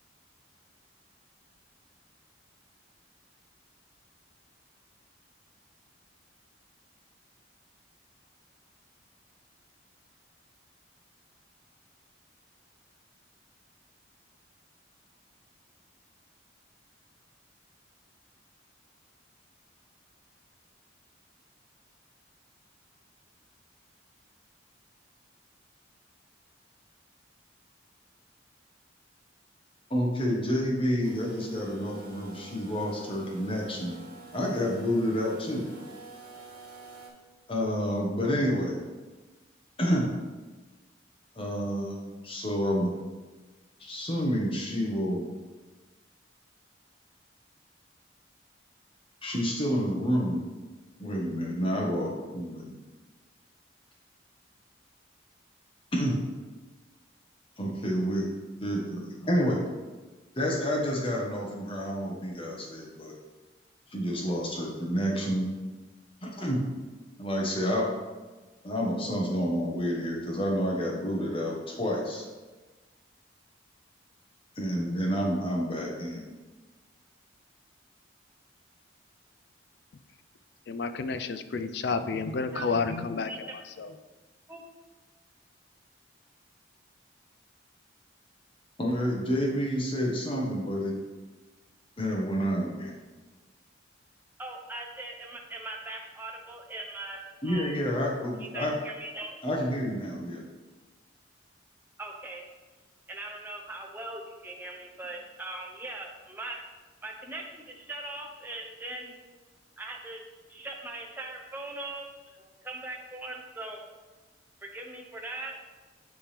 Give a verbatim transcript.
Okay, J B, I just got a note where she lost her connection. I got booted out too. Uh, but anyway, uh, so I'm assuming she will, she's still in the room. Wait a minute, now I will. Okay, wait. Anyway, that's, I just got a note from her. I don't know if you guys did, but she just lost her connection. Like I said, I, I don't know, something's going on weird here because I know I got booted out twice. And then I'm, I'm back in. Yeah, my connection is pretty choppy. I'm going to go out and come back in myself. Okay, J B said something, but it then it went out again. Oh, I said, am I, am I back audible? Am I? Yeah, yeah, I, you I, I, hear me now? I can hear you now, yeah. Okay, and I don't know how well you can hear me, but um, yeah, my my connection just shut off, and then I had to shut my entire phone off, come back on. So forgive me for that.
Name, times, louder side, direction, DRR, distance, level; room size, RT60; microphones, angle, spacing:
voice 1, 29.9-33.9 34.3-35.7 37.5-38.8 39.8-40.1 41.4-42.9 43.8-45.3 49.2-50.4 51.0-52.8 55.9-56.2 57.6-58.3 58.6-59.6 60.4-63.1 63.9-65.5 66.2-66.6 67.2-67.9 68.6-72.2 74.6-76.2 88.8-90.9 92.0-92.9 97.4-98.7 99.4-100.4, equal, 30° left, -1 dB, 1.2 m, -29 dB
sound 1, 31.0-37.1, right 1 dB, 45° right, 1.5 m, -48 dB
voice 2, 80.7-83.3 83.8-83.9, left 4 dB, 60° left, 10 dB, 0.4 m, -30 dB
voice 3, 94.4-97.8 98.4-99.4 102.0-102.4 103.1-106.6 107.0-109.2 109.8-110.2 110.5-112.1 112.3-113.8 114.6-115.6, right 2 dB, 10° right, 0 dB, 0.8 m, -40 dB
10.0 x 3.6 x 3.3 m, 1.3 s
head